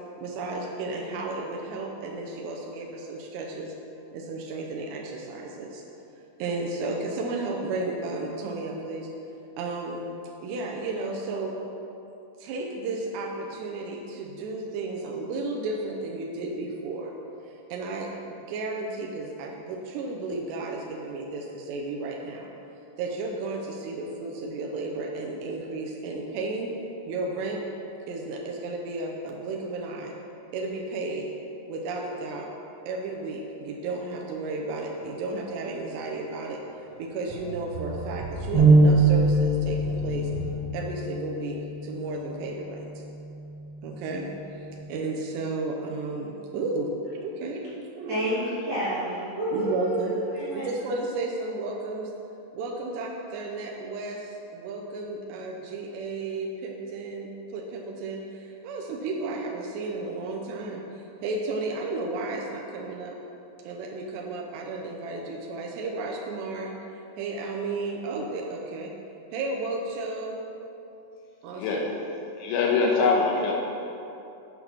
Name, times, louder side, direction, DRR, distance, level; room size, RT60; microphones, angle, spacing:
voice 1, 0.2-3.7 4.1-5.8 6.4-9.1 9.6-10.0 10.4-11.5 12.4-17.1 17.5-18.1 18.5-22.5 23.0-26.7 27.1-27.6 28.1-30.1 30.5-31.3 31.7-32.5 32.9-40.3 40.7-41.6 41.8-43.0 43.8-47.6 48.0-48.3 49.5-50.2 50.5-52.1 52.5-63.2 63.6-68.9 69.3-70.4 71.4-72.0, right 3 dB, 90° right, -1 dB, 2.5 m, -33 dB
sound 1, 37.0-37.1 37.3-40.5, right 1 dB, 65° right, 2.1 m, -36 dB
sound 2, 38.5-44.8, right 2 dB, 55° left, 1.2 m, -24 dB
voice 2, 48.1-50.8, right 1 dB, 45° right, -11 dB, 2.3 m, -29 dB
voice 3, 71.5-71.9 72.4-73.5, left 4 dB, 80° left, -1 dB, 2.7 m, -23 dB
8.4 x 5.9 x 5.9 m, 2.8 s
omnidirectional pair, 5.7 m